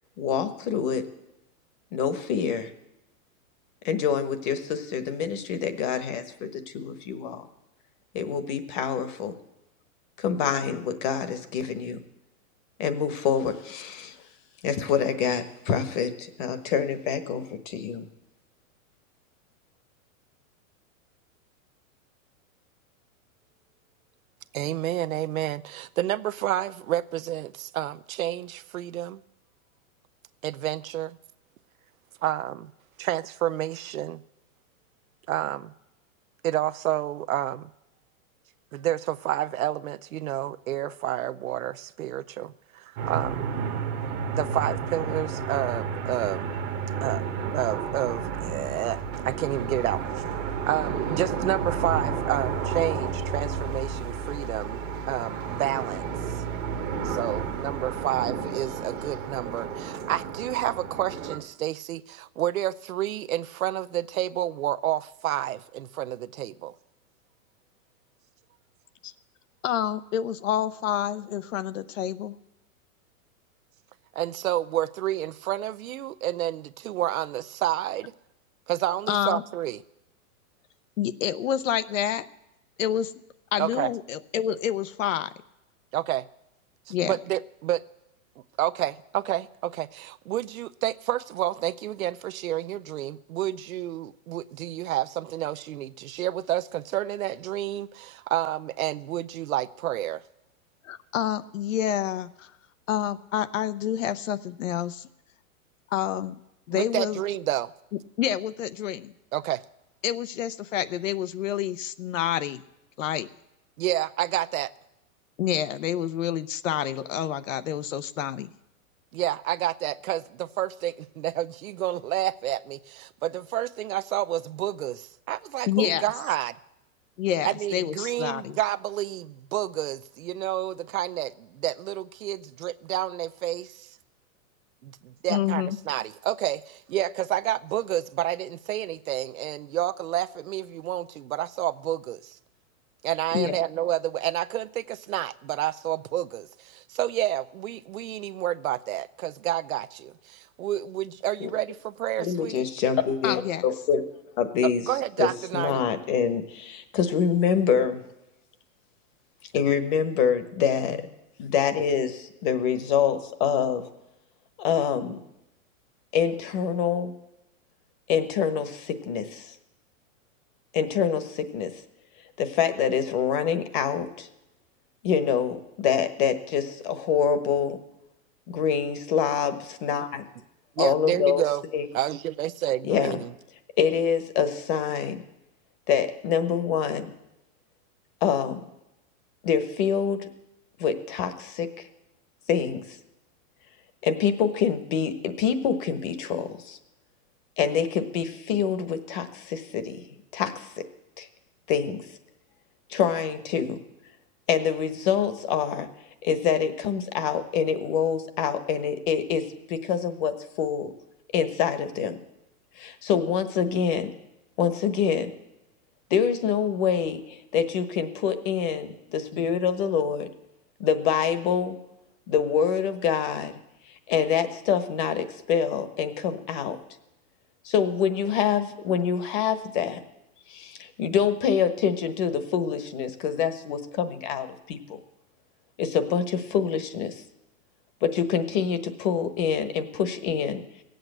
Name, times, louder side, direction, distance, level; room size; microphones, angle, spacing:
voice 1, 0.2-1.0 1.9-2.7 3.8-7.4 8.1-9.3 10.2-12.0 12.8-14.2 14.6-18.1 151.4-151.5 152.2-154.0 154.4-154.8 155.2-155.3 155.5-158.0 159.5-161.1 161.4-163.9 164.6-165.2 166.1-167.1 168.1-169.5 170.7-171.7 172.4-174.3 175.0-177.8 178.5-180.2 180.8-181.4 181.7-181.8 182.8-183.2 183.8-185.2 185.9-187.1 188.2-188.6 189.4-190.2 190.8-191.7 192.5-193.0 194.0-196.8 197.6-200.0 200.3-200.7 201.2-201.3 201.7-202.0 202.9-203.8 204.5-205.9 206.2-209.4 209.7-210.9 211.3-212.2 212.8-214.1 214.6-215.3 216.1-220.3 220.8-221.8 222.3-223.5 224.1-226.8 227.6-230.0 230.5-235.0 235.8-237.2 238.0-240.6, left 7 dB, 35° left, 1.2 m, -26 dB
voice 2, 24.5-29.2 30.4-31.2 32.2-32.7 33.0-34.2 35.3-35.7 36.4-37.7 38.7-43.5 44.3-46.5 47.0-47.2 47.5-50.2 50.6-56.4 57.0-66.7 74.2-78.1 78.7-79.8 83.6-83.9 85.9-86.3 86.9-87.8 88.6-100.2 106.7-107.7 109.3-109.6 113.8-114.7 119.1-126.6 127.4-134.0 134.8-142.4 143.0-152.7 154.8-155.8 180.8-181.6 181.9-183.3, right 13 dB, 75° right, 0.7 m, -29 dB
sound 1, 43.0-61.4, right 6 dB, 20° right, 1.1 m, -31 dB
voice 3, 69.6-72.4 79.1-79.4 81.0-82.3 82.8-83.1 83.5-85.3 86.9-87.2 100.8-102.5 102.9-105.1 105.9-106.3 106.7-107.2 108.2-109.1 110.0-112.6 113.0-113.3 115.4-118.5 125.7-126.0 127.2-128.6 135.3-135.8 143.3-143.6 153.2-153.7, left 11 dB, 60° left, 0.8 m, -28 dB
17.0 x 7.9 x 7.9 m
hypercardioid pair, 155°, 42 cm